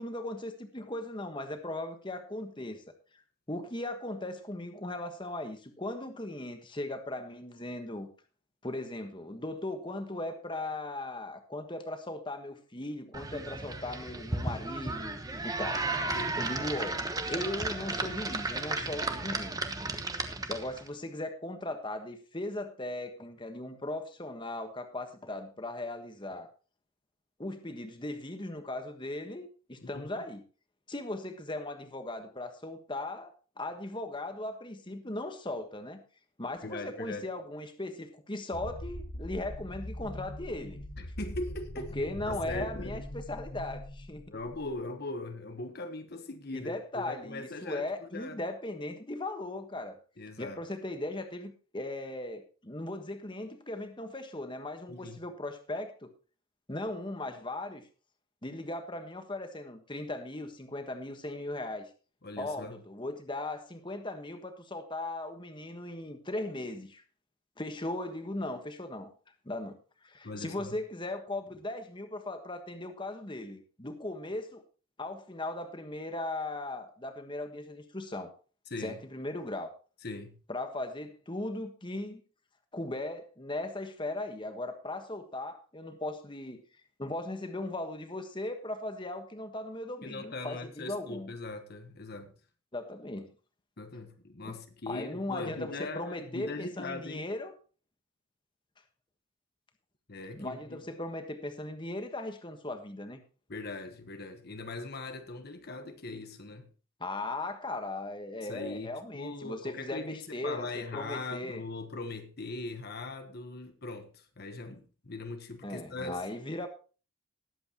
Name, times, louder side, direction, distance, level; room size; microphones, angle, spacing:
voice 1, 0.0-2.8 3.1-3.2 3.5-8.1 8.6-15.9 16.4-19.6 20.5-26.5 27.4-30.4 30.9-36.0 36.4-40.8 41.8-44.2 46.5-50.0 50.4-56.1 56.7-57.9 58.4-61.9 62.4-67.0 67.6-69.1 69.4-69.8 70.0-74.6 75.0-78.3 78.8-79.7 80.5-82.2 82.7-86.6 87.0-91.3 92.7-93.3 94.4-94.6 94.9-97.5 100.3-103.2 107.0-110.7 110.9-111.6 115.6-116.7, left 2 dB, 20° left, 1.3 m, -38 dB
sound 1, 13.1-20.9, right 2 dB, 15° right, 1.1 m, -34 dB
voice 2, 29.8-30.2 36.6-37.3 41.0-43.0 44.3-48.4 50.2-50.6 54.9-55.2 62.2-62.8 70.2-70.8 78.7-79.0 80.0-80.4 90.0-92.3 93.8-97.3 100.1-100.8 103.5-106.7 108.4-116.2, left 2 dB, 45° left, 1.2 m, -40 dB
sound 2, 38.5-44.8, left 1 dB, 70° left, 1.5 m, -41 dB
20.0 x 8.2 x 3.0 m
head